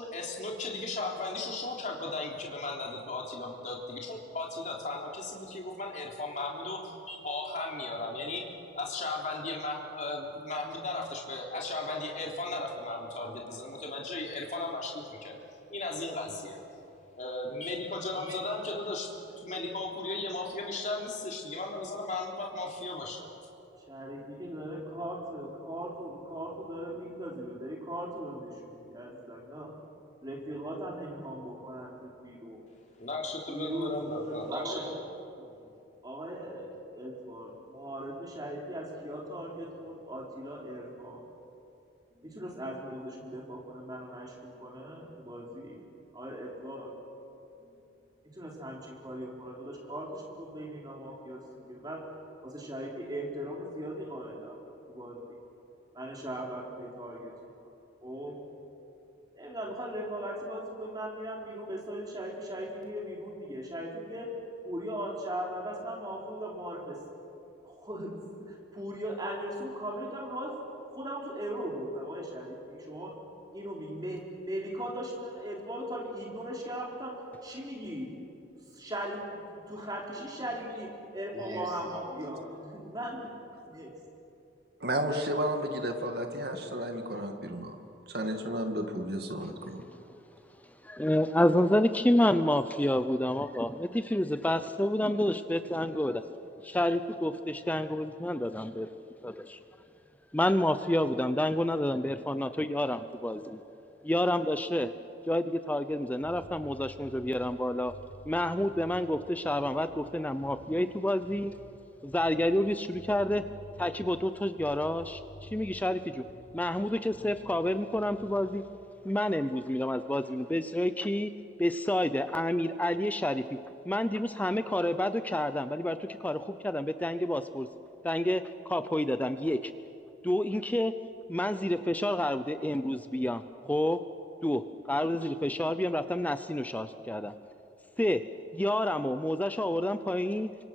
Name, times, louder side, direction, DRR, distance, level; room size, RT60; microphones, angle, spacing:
voice 1, 0.0-8.4 8.7-15.4 15.7-16.6 17.2-23.3 33.0-34.5, left 2 dB, 40° left, -1 dB, 3.5 m, -36 dB
voice 2, 17.9-18.5 23.9-29.7 30.2-32.6 33.5-35.7 36.0-41.2 42.1-45.8 46.1-47.0 47.6-47.8 48.2-52.1 52.4-54.6 54.9-55.4 55.9-57.3 58.0-58.4 59.4-64.3 64.6-67.0 67.6-73.2 73.5-78.2 78.7-83.4 83.6-84.0, right 1 dB, 20° right, -2 dB, 4.2 m, -39 dB
voice 3, 84.8-87.8 88.1-89.8, equal, 60° right, 5 dB, 2.3 m, -32 dB
voice 4, 90.8-96.2 96.6-98.9 99.2-99.6 100.3-103.6 104.0-104.9 105.3-107.9 108.3-111.6 112.0-113.4 113.8-116.2 116.5-118.6 119.0-121.3 121.6-123.4 123.8-127.7 128.0-129.7 130.2-130.9 131.3-134.0 134.4-137.3 138.0-138.2 138.5-140.5, left 1 dB, 10° left, 11 dB, 0.6 m, -29 dB
sound 1, 106.2-110.9 111.2-111.8 112.1-116.8 117.1-117.7 117.9-118.6, equal, 65° left, 3.5 m, -51 dB
29.5 x 25.5 x 6.4 m, 2.8 s
head